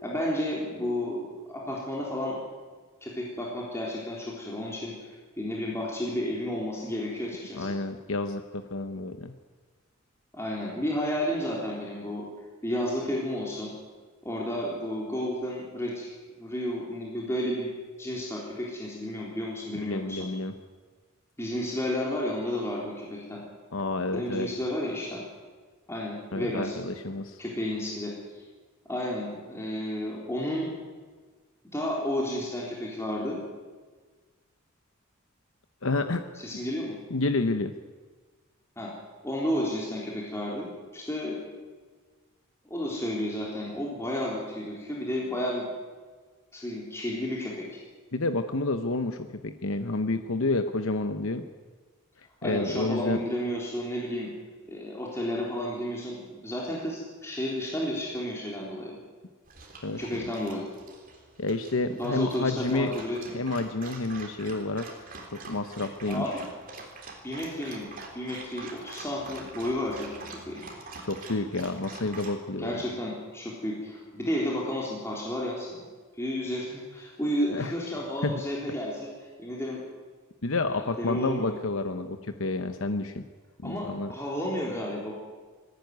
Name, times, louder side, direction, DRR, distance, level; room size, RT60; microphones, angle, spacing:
voice 1, 0.0-2.4 3.0-7.8 10.3-12.3 12.6-13.7 14.2-16.1 16.4-17.7 18.0-20.3 21.4-23.4 24.1-25.2 25.9-26.8 27.4-28.4 28.9-30.7 31.7-33.4 36.4-37.0 38.8-38.9 39.2-41.4 42.6-45.7 46.5-47.8 52.4-54.3 54.7-59.0 59.9-60.7 61.9-63.4 66.1-66.4 67.2-70.7 72.6-75.7 76.1-79.1 79.4-79.8 80.7-81.5 83.6-85.1, left 1 dB, 10° left, -4 dB, 3.6 m, -32 dB
voice 2, 7.5-9.3 19.7-20.5 23.7-24.5 26.3-27.4 35.8-36.2 37.1-37.7 48.1-51.4 52.4-53.2 59.8-60.3 61.4-62.9 63.3-64.9 65.3-66.3 71.0-72.8 77.5-77.7 78.2-78.4 80.4-83.2 83.6-84.1, left 2 dB, 70° left, 8 dB, 1.0 m, -29 dB
Dog, 59.5-72.4, right 3 dB, 40° right, 3.5 m, -45 dB
20.0 x 16.0 x 9.5 m, 1.4 s
head